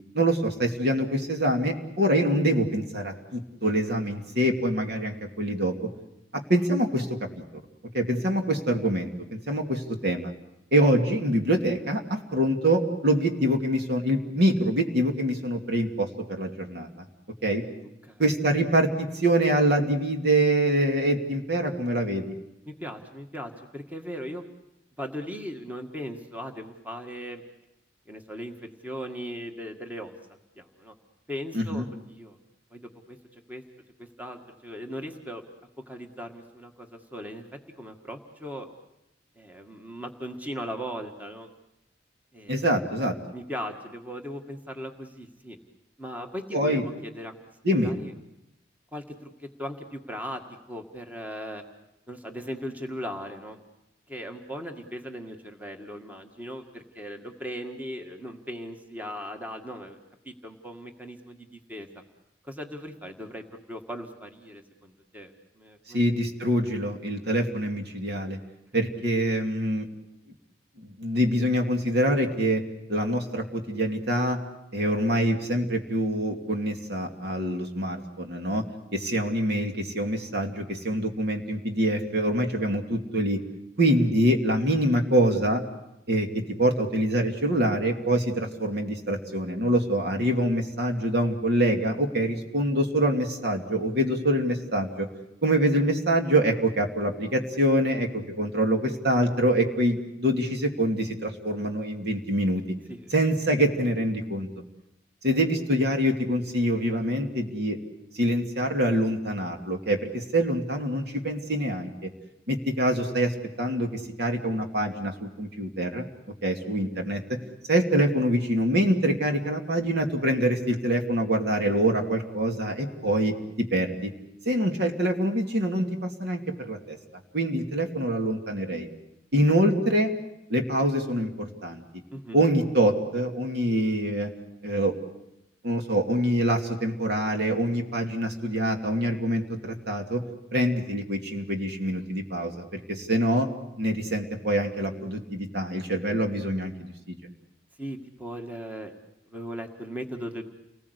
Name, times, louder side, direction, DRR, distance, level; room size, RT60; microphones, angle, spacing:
voice 1, 0.1-5.8 6.3-7.3 7.9-10.3 10.7-16.9 17.4-17.6 18.2-22.3 31.5-31.9 42.5-43.2 46.5-46.8 47.6-47.9 65.9-68.4 68.7-69.9 71.0-72.6 72.9-74.4 74.7-78.6 78.9-83.4 83.8-85.6 86.1-95.1 95.4-102.6 103.1-104.5 105.2-107.8 108.1-111.9 112.5-116.1 116.4-117.2 117.7-124.1 124.5-127.0 127.3-128.9 129.3-130.1 130.5-131.8 132.3-134.3 134.6-134.9 135.6-140.2 140.5-143.5 143.8-147.2, right 1 dB, 60° right, 3 dB, 2.7 m, -25 dB
voice 2, 22.7-24.4 25.0-27.4 28.1-30.9 31.3-32.4 32.7-33.6 34.0-35.4 35.9-37.5 37.8-38.7 39.4-41.5 42.3-42.6 43.3-45.6 46.0-47.4 47.8-48.1 48.9-50.4 50.7-51.6 52.1-53.6 54.1-60.0 60.3-61.9 62.4-66.0 102.9-103.1 132.1-132.4 147.8-148.9 149.3-150.4, equal, 10° right, 4 dB, 1.9 m, -38 dB
30.0 x 20.0 x 8.2 m, 0.89 s
head